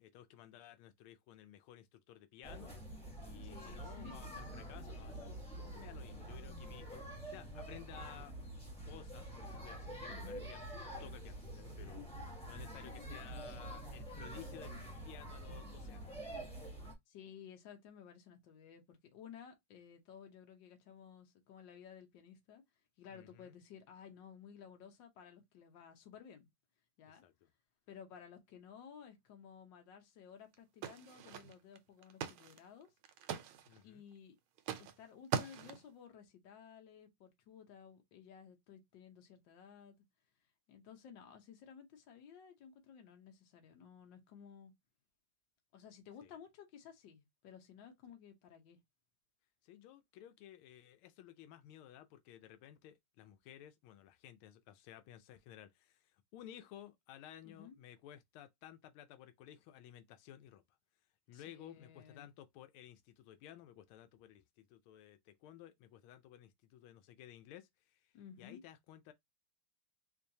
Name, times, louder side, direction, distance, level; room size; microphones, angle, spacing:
voice 1, 0.0-2.8 3.2-7.0 7.3-8.3 8.8-10.7 11.0-12.0 12.5-14.7 15.0-16.1 23.1-23.5 27.0-27.3 33.7-34.0 46.2-46.3 49.6-60.6 61.3-69.1, left 11 dB, 90° left, 1.4 m, -56 dB
sound 1, 2.4-16.9, right 1 dB, 5° left, 1.0 m, -47 dB
voice 2, 3.4-4.4 4.7-4.8 10.1-10.4 17.1-22.6 23.0-26.5 27.0-27.2 27.9-32.9 33.8-34.4 34.8-40.0 40.7-44.7 45.7-48.8 57.4-57.8 61.3-62.3 68.1-68.6, left 7 dB, 65° left, 1.6 m, -55 dB
sound 2, 30.5-30.6 30.8-31.8 32.0-32.6 32.9-33.8 34.6-34.9 35.3-35.9, right 9 dB, 85° right, 1.4 m, -41 dB
4.4 x 2.7 x 2.7 m
omnidirectional pair, 2.3 m